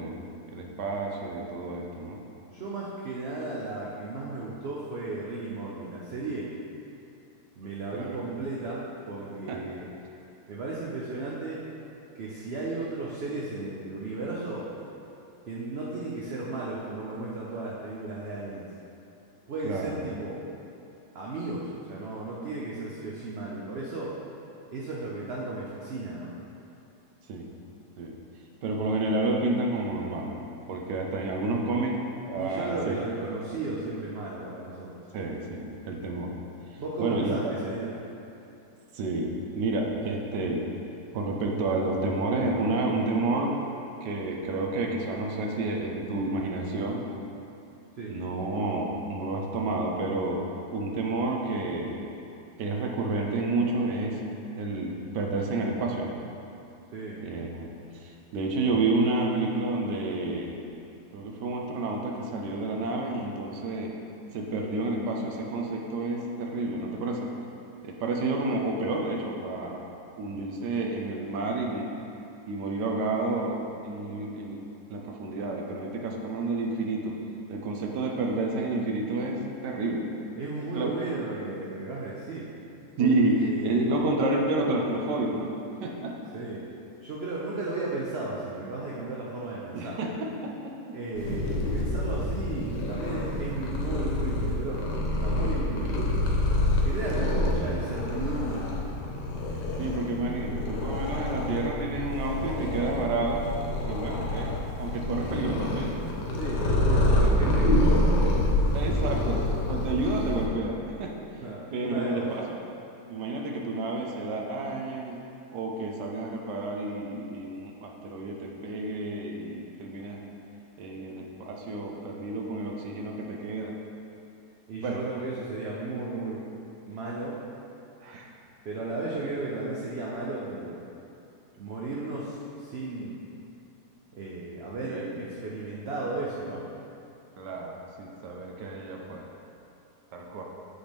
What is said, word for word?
el espacio y todo esto, ¿no? Yo más que nada la que más me gustó fue Rick y Morty, la serie. Me la vi completa porque me parece impresionante que si hay otros seres en el universo que no tienen que ser malos como lo muestran todas las películas de aliens. Pueden claro. ser tipo amigos, o sea, no, no tiene que ser sí o sí malo. Por eso, eso es lo que tanto me fascina, ¿no? Sí, sí. Pero por lo general lo pintan como malo, porque hasta en algunos cómics. Ah, yo sí. lo he conocido siempre malo. Sí, sí, el temor. ¿Vos cómo bueno, sí, mira, este, con respecto a los temores, una, un temor que creo que quizás no sé si es tu imaginación. Sí. No, no lo has tomado, pero un temor que es recurrente en muchos es el perderse en el espacio. Sí. Eh, de hecho, yo vi una película donde creo que fue un astronauta que salió de la nave y entonces se perdió en el espacio. Ese concepto es terrible, ¿no te parece? Es parecido como, o peor, de hecho, a hundirse en el mar y, y morir ahogado en, en las profundidades, pero en este caso estamos hablando del infinito. El concepto de perderse en el infinito es terrible. Es muy claro. bueno lo que vas a decir. Sí, es lo contrario de lo claustrofóbico. Sí, yo creo que nunca lo había pensado, así que vas a cambiar la forma de pensar. eh, pensarlo así también es muy, muy peligroso. Quería que vos ya es el mundo. Sí, porque imagínate, tú por lo menos en la Tierra tienes un auto y te quedas parado. Pero bueno, eh, aunque corres peligro también. Sí. Exacto, pues te ayuda a te golpea. Pero en el espacio, imagínate que tu nave se da daño o que salgas a reparar y, y un asteroide te pegue y terminas en el espacio perdido con el oxígeno que te queda. Y bueno, yo creo que eso sería muy, muy malo, pero a la vez yo creo que también sería malo morirnos sin eh, haber experimentado eso, ¿no? Claro, sin saber que hay allá afuera. Tal cual.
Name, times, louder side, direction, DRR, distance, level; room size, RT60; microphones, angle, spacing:
voice 1, 0.0-2.2 7.9-8.2 9.5-9.8 19.6-20.0 27.3-27.5 28.0-28.2 28.6-30.4 30.7-33.0 33.3-33.6 35.1-36.4 36.7-37.5 38.9-40.7 41.1-43.6 44.0-47.1 48.1-50.4 50.7-52.0 52.6-54.2 54.6-56.2 57.2-60.6 61.1-64.0 64.3-67.3 67.8-69.8 70.2-71.9 72.5-77.2 77.5-80.1 80.7-81.1 83.0-85.5 85.8-86.3 89.7-91.0 95.7-96.2 99.8-103.4 103.8-106.0 107.1-107.6 108.7-111.2 111.7-112.5 113.1-115.2 115.5-120.2 120.8-123.7 124.8-125.0 128.0-128.3 134.8-135.2 137.4-139.3 140.1-140.5, right 2 dB, 80° right, 1 dB, 1.3 m, -30 dB
voice 2, 2.5-6.5 7.6-9.9 10.5-11.6 12.1-14.7 15.4-18.7 19.5-20.4 21.1-24.1 24.7-26.3 32.3-35.0 36.8-37.9 48.0-48.2 56.9-57.2 80.3-82.5 83.0-84.1 86.3-86.6 87.0-89.9 90.9-94.8 95.2-96.0 96.8-98.7 100.0-100.3 104.0-104.2 106.4-108.2 111.4-112.3 124.7-126.4 126.8-127.4 128.6-130.8 131.6-133.2 134.1-136.7, right 2 dB, 60° right, -5 dB, 0.6 m, -34 dB
Purr, 91.1-110.5, left 1 dB, 80° left, 1.4 m, -27 dB
7.9 x 4.2 x 3.4 m, 2.7 s
omnidirectional pair, 1.8 m